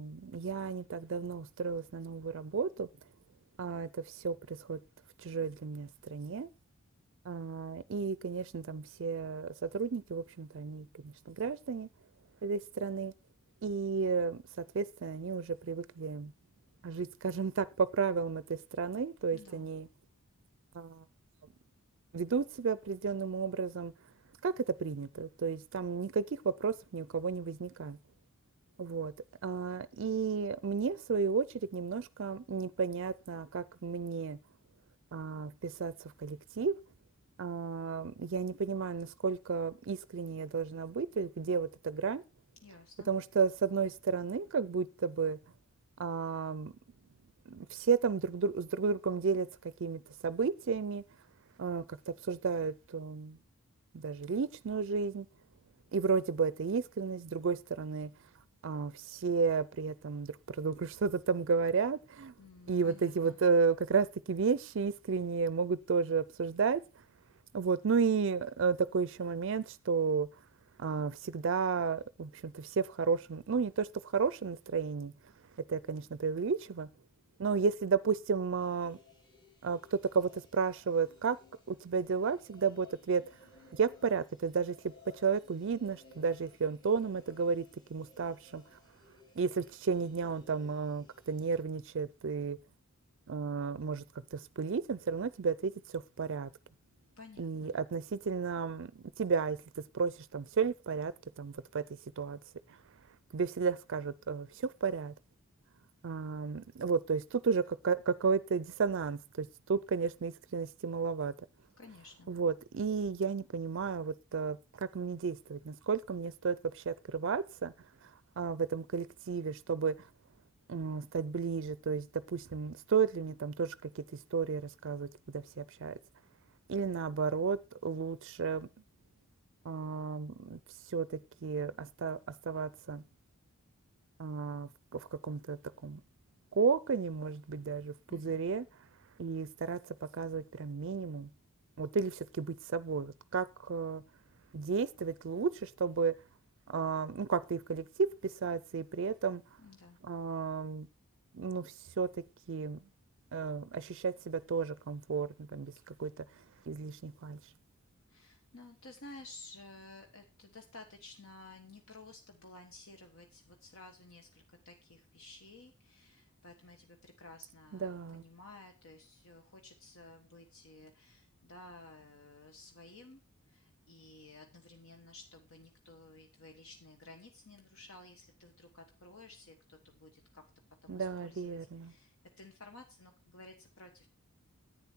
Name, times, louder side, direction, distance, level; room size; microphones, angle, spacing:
voice 1, 0.0-2.9 3.6-4.8 5.2-6.5 7.2-11.9 12.4-13.1 13.6-16.3 16.8-19.9 20.7-21.0 22.1-23.9 24.4-28.0 28.8-29.1 29.4-34.4 35.1-36.8 37.4-42.2 43.1-45.4 46.0-46.7 47.5-51.0 51.6-53.4 53.9-55.3 55.9-58.1 58.6-62.3 62.7-66.8 67.5-70.3 70.8-75.1 75.7-76.9 77.4-79.0 79.6-81.4 81.7-87.6 87.9-88.8 89.4-92.6 93.3-94.0 94.3-96.5 97.4-101.8 102.2-102.4 102.7-102.8 103.3-105.1 106.0-111.3 112.3-117.7 118.0-118.1 118.4-120.1 120.7-126.0 126.7-128.7 129.6-133.0 134.2-136.0 136.5-138.6 139.2-141.3 141.8-144.0 144.5-146.1 146.7-149.4 150.1-150.9 151.3-152.8 153.3-157.4 167.8-168.2 180.9-181.9, right 5 dB, 55° right, 0.4 m, -33 dB
voice 2, 19.3-19.7 42.6-43.1 62.4-63.4 97.2-97.8 111.8-112.3 138.1-138.4 149.6-150.0 158.1-180.4 180.8-184.1, left 2 dB, 65° left, 1.3 m, -54 dB
sound 1, 78.6-91.6, left 3 dB, 20° left, 1.3 m, -61 dB
10.5 x 8.9 x 4.4 m
head